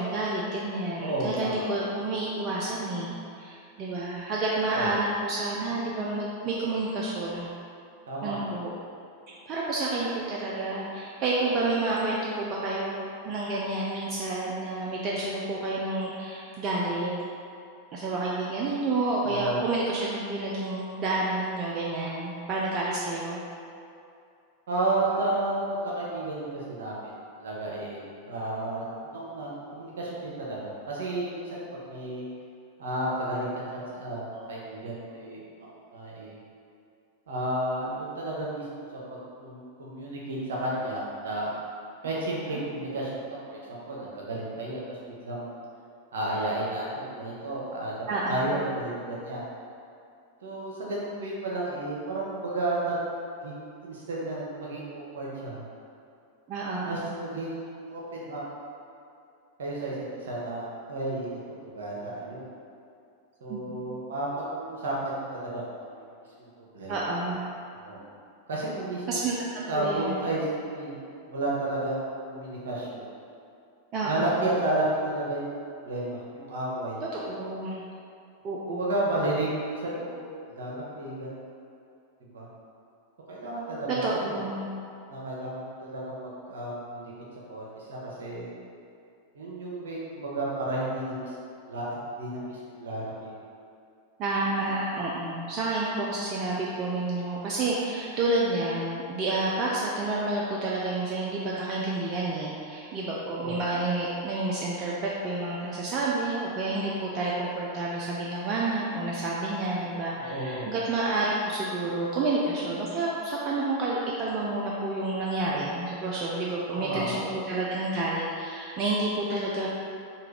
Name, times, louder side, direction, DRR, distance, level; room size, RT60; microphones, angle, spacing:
voice 1, 0.0-7.5 8.2-8.7 9.5-17.1 17.9-23.4 42.5-42.6 48.1-48.6 56.5-57.0 63.5-63.6 66.9-67.5 69.1-69.4 69.7-70.3 73.9-74.4 77.1-77.8 78.4-79.0 83.9-84.7 94.2-119.7, right 2 dB, 35° right, -4 dB, 0.4 m, -29 dB
voice 2, 1.0-1.6 4.7-5.0 8.1-8.6 19.2-19.6 24.7-27.1 27.4-28.0 28.3-31.6 31.9-32.3 32.8-36.4 37.3-38.7 39.1-41.5 42.0-45.0 45.2-45.6 46.1-49.4 50.4-53.0 53.4-53.6 53.8-55.6 56.8-58.4 59.6-62.4 63.4-66.1 66.4-66.9 67.8-68.0 68.5-69.2 69.7-73.1 74.0-75.6 75.8-77.0 78.7-80.2 80.5-81.4 82.2-82.5 83.3-84.3 85.1-88.5 89.3-91.4 91.7-93.3 103.2-103.6 110.2-110.9 116.7-117.4, right 1 dB, 60° right, -5 dB, 0.7 m, -32 dB
3.3 x 2.3 x 3.3 m, 2.5 s
figure-of-eight pair, 90°, 0 cm